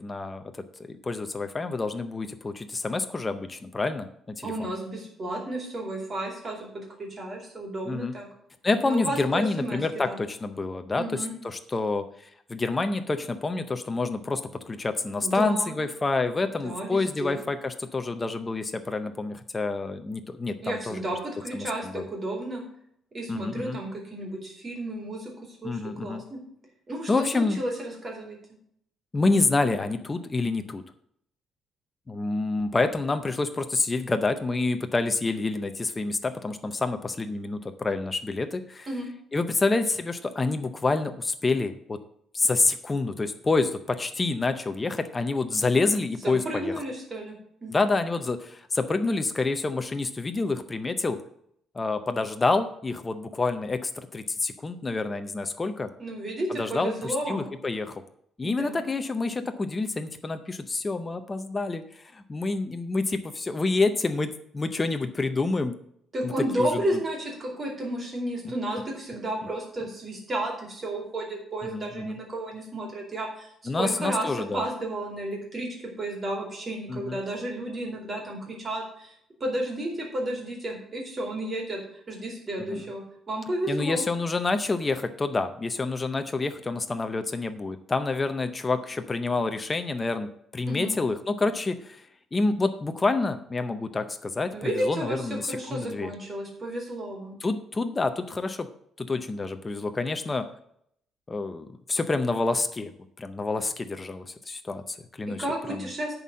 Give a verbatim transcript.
на этот и пользоваться вайфаем, вы должны будете получить смску же обычно, правильно? На А у телефон. нас бесплатно всё, вайфай сразу подключаешься, удобно Мгм. так. Ну, я Но у помню, в вас по Германии, например, смске, так да? точно было, да. То есть Мгм. то, что в Германии точно помню то, что можно просто подключаться на станции Да. вайфай, в этом, в Да, поезде везде. вайфай, кажется, тоже даже был, если я правильно помню, хотя не то нет, Я там тоже, всегда кажется, с подключаюсь, смсками так было. удобно. И Мгм, смотрю мгм. там какие-нибудь фильмы, музыку слушаю, Мгм, мгм. классно. Ну, Ну, в что общем случилось, рассказывайте. мы не знали, они тут или не тут. М, поэтому нам пришлось просто сидеть гадать. Мы пытались еле-еле найти свои места, потому что нам в самую последнюю минуту отправили наши билеты. Мгм. И вы представляете себе, что они буквально успели вот за секунду, то есть поезд вот почти начал ехать, они вот залезли, и поезд Запрыгнули, поехал. что ли? Да-да, они вот за запрыгнули, скорее всего, машинист увидел их, приметил, а, подождал их вот буквально экстра тридцать секунд, наверное, я не знаю сколько. Ну, видите, Подождал, повезло пустил их и вам. и поехал. И именно Да. так я еще мы еще так удивились, они типа нам пишут: "Всё, мы опоздали, мы н мы типа всё, вы едьте, мы т мы чё-нибудь придумаем". Так Мы он такие уже добрый, ду значит, какой-то машинист. У нас дак всегда просто свистят, и всё, уходит поезд, Мгм, даже ни мгм. на кого не смотрят. Я У нас у сколько нас раз тоже, да. опаздывала на электричке, поезда вообще никогда. Мгм. Даже люди иногда там кричат: "Подождите, подождите". И всё, он едет, жди Мгм. следующего. Вам Не, ну повезло. если он уже начал ехать, то да. Если он уже начал ехать, он останавливаться не будет. Там, наверное, чувак еще принимал решение, наверно, Мгм. приметил их. Ну, короче, им вот буквально, я могу так сказать, повезло, Видите, у вас наверно, всё на хорошо секунды две. закончилось, повезло вам. Тут тут да, тут хорошо, тут очень даже повезло. Конечно, э, всё прям на волоске, вот прям на волоске держалась эта ситуация, И клянусь, вот как прям. путешес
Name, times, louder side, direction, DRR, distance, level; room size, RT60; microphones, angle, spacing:
voice 1, 0.0-4.1 4.4-4.7 7.9-8.1 8.6-12.1 12.5-21.0 21.5-22.1 23.3-23.8 25.6-26.2 27.1-27.6 29.1-30.8 32.1-38.9 39.3-42.0 42.3-46.7 47.7-51.2 51.7-55.9 56.5-58.0 58.4-65.8 66.2-66.3 66.6-66.8 71.6-72.2 73.7-74.6 76.9-77.2 82.6-82.9 83.7-92.0 92.3-96.1 97.4-98.7 99.0-100.5 101.3-102.9 103.2-105.9, left 3 dB, 15° left, 8 dB, 0.6 m, -28 dB
voice 2, 4.4-8.3 8.9-10.2 11.0-11.3 15.2-15.8 16.6-17.4 20.6-22.6 23.1-25.3 25.6-26.4 26.9-28.4 38.9-39.1 46.2-47.4 47.6-47.7 56.0-57.5 58.4-58.8 66.1-73.5 73.7-79.1 79.4-81.8 82.1-84.0 90.7-91.0 94.5-95.2 95.5-97.4 105.3-106.2, right 1 dB, 25° right, 0 dB, 2.6 m, -32 dB
10.5 x 4.2 x 7.4 m, 0.70 s
cardioid pair, 175°, 0 cm